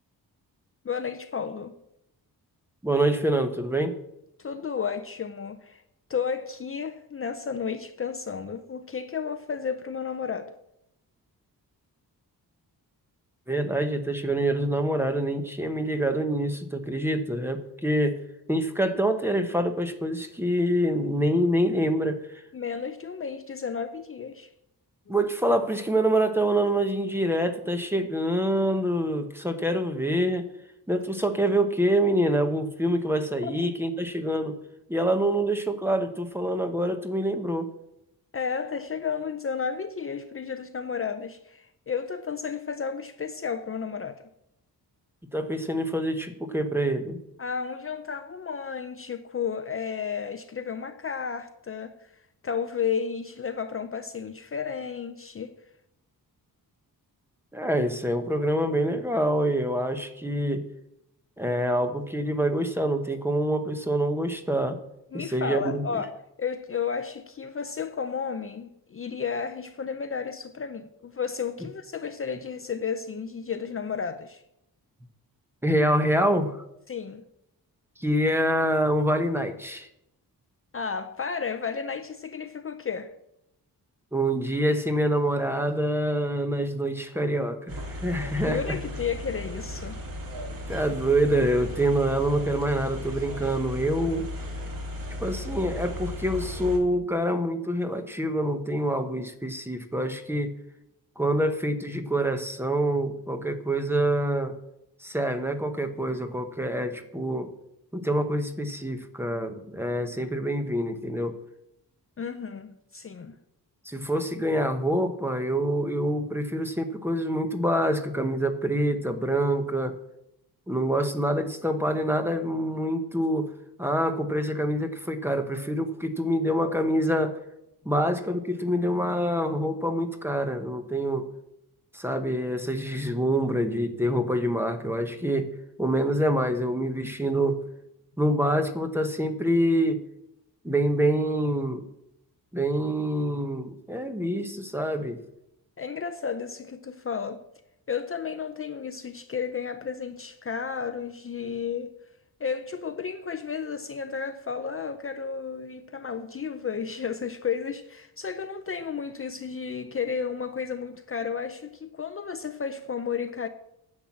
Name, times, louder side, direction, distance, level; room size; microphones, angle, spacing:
voice 1, 0.8-1.7 4.4-5.8 6.1-10.6 22.5-24.5 33.4-33.5 38.3-44.3 47.4-52.0 52.4-55.5 65.1-74.4 76.9-77.2 80.7-83.1 88.4-90.0 112.2-113.3 145.8-147.4 147.9-151.9 152.4-163.5, left 6 dB, 35° left, 0.6 m, -32 dB
voice 2, 2.8-4.0 13.5-18.2 18.5-22.4 25.1-30.4 30.9-34.6 34.9-37.7 45.3-47.2 57.5-60.7 61.4-64.8 65.1-66.0 75.6-76.6 78.0-79.9 84.1-88.8 90.7-94.3 95.2-100.5 101.2-104.6 105.0-107.5 107.9-111.3 113.9-120.0 120.7-123.5 123.8-127.4 127.8-131.3 131.9-135.5 135.8-137.6 138.2-140.0 140.6-141.8 142.5-145.2, right 1 dB, 5° right, 0.9 m, -26 dB
sound 1, 87.7-96.8, left 1 dB, 60° right, 2.5 m, -36 dB
10.0 x 7.3 x 7.3 m
wide cardioid pair, 180°, 38 cm